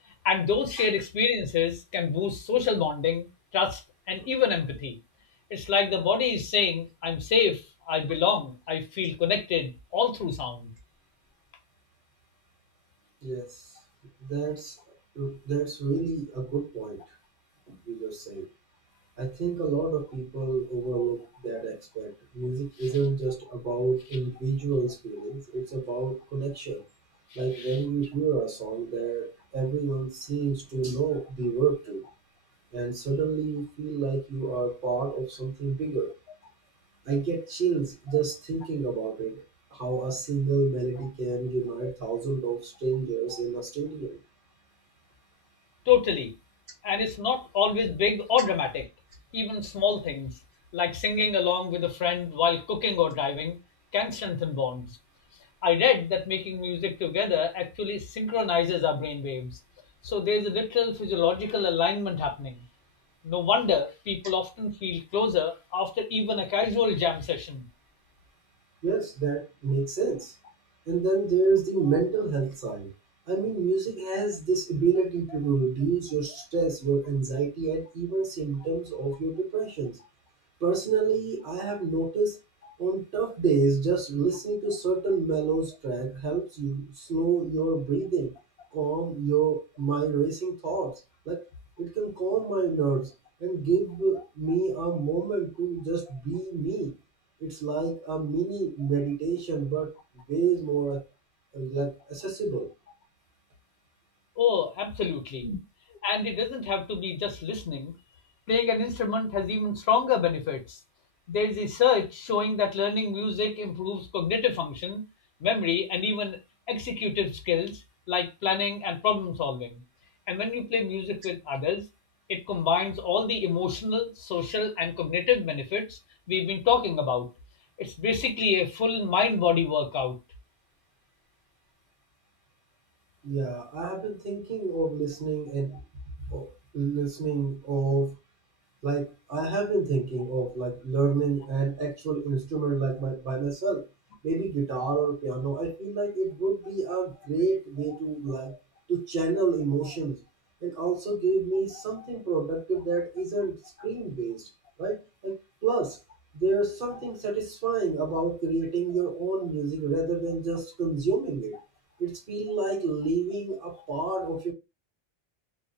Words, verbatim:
And those shared experiences can boost social bonding, trust, and even empathy. It's like the body is saying, I'm safe, I belong, I feel connected, all through sound. Yes, that's that's really a good point you just said. I think a lot of people overlook that aspect. Music isn't just about individuals' feelings, it's about connection. Like when you hear a song that everyone seems to know the word to, and suddenly you feel like you are part of something bigger. I get chills just thinking about it. How a single melody can unite thousands of strangers in a stadium. Totally. And it's not always big or dramatic. Even small things, like singing along with a friend while cooking or driving, can strengthen bonds. I read that making music together actually synchronizes our brain waves. So there's a literal physiological alignment happening. No wonder people often feel closer after even a casual jam session. Yes, that makes sense. And then there's the mental health side. I mean, music has this ability to reduce your stress, your anxiety, and even symptoms of your depressions. Personally, I have noticed on tough days, just listening to certain mellows track helps you slow your breathing, calm your my racing thoughts. Like it can calm my nerves and give me a moment to just be me. It's like a mini meditation, but way more uh, like accessible. Oh, absolutely. And it doesn't have to be just listening. Playing an instrument has even stronger benefits. There is research showing that learning music improves cognitive function, memory, and even executive skills like planning and problem solving. And when you play music with others, it combines all the emotional, social, and cognitive benefits we've been talking about. It's basically a full mind body workout. Yeah, I have been thinking of listening and of listening of like I have been thinking of like learning an actual instrument like my, by myself, maybe guitar or piano. I feel like it would be a great way to like to channel emotions and also give me something productive that isn't screen based, right? And plus, there's something satisfying about creating your own music rather than just consuming it. It's feel like living a part of your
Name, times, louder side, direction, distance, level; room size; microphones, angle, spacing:
voice 1, 0.2-3.8 4.1-5.0 5.5-10.7 27.3-27.8 45.9-46.3 46.8-48.8 49.3-50.3 50.7-53.6 53.9-54.9 55.6-59.6 60.0-62.6 63.2-67.7 104.4-105.4 106.0-107.9 108.5-110.8 111.3-115.0 115.4-116.4 116.7-117.8 118.1-119.8 120.3-121.8 122.3-126.0 126.3-127.3 127.8-130.2, left 6 dB, 75° left, 0.8 m, -27 dB
voice 2, 13.2-13.7 14.2-14.7 15.1-17.0 17.7-18.5 19.2-26.8 27.3-32.0 32.7-36.1 37.0-39.4 39.7-44.2 68.8-70.3 70.9-72.9 73.3-80.0 80.6-82.4 82.8-88.3 88.7-91.0 91.3-91.4 91.8-93.1 93.4-96.9 97.4-99.9 100.3-101.0 101.5-102.7 105.4-105.6 133.2-135.8 136.3-138.2 138.8-143.8 144.2-148.5 148.9-150.2 150.6-154.5 154.8-156.0 156.3-161.6 162.0-164.5, right 4 dB, 55° right, 1.0 m, -28 dB
2.3 x 2.0 x 2.6 m
omnidirectional pair, 1.1 m